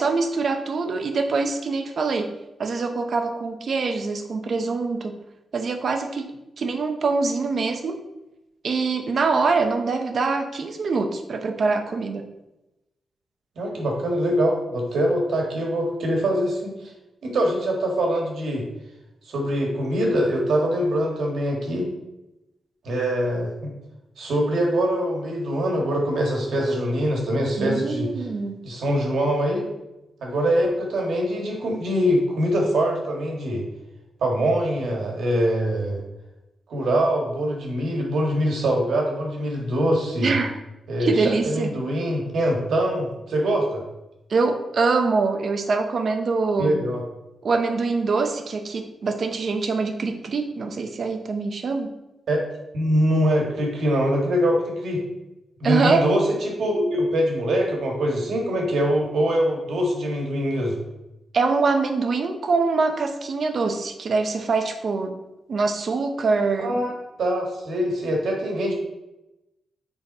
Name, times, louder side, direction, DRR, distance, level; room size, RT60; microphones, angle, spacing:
voice 1, 0.0-2.3 2.6-5.2 5.5-8.0 8.6-12.3 27.6-28.6 40.2-40.6 41.0-41.7 44.3-46.8 47.4-52.0 55.6-56.1 61.3-65.2 65.5-66.8, right 4 dB, 50° right, 6 dB, 0.8 m, -24 dB
voice 2, 13.6-16.9 17.2-18.6 19.3-21.9 22.8-23.7 24.2-28.1 28.6-29.7 30.2-33.6 34.2-36.0 36.7-40.4 40.9-43.8 46.6-47.0 52.3-52.4 52.7-55.0 55.6-60.8 66.6-66.9 67.2-68.7, equal, 75° right, 0 dB, 1.8 m, -23 dB
7.2 x 4.1 x 4.2 m, 0.95 s
wide cardioid pair, 135°, 0 cm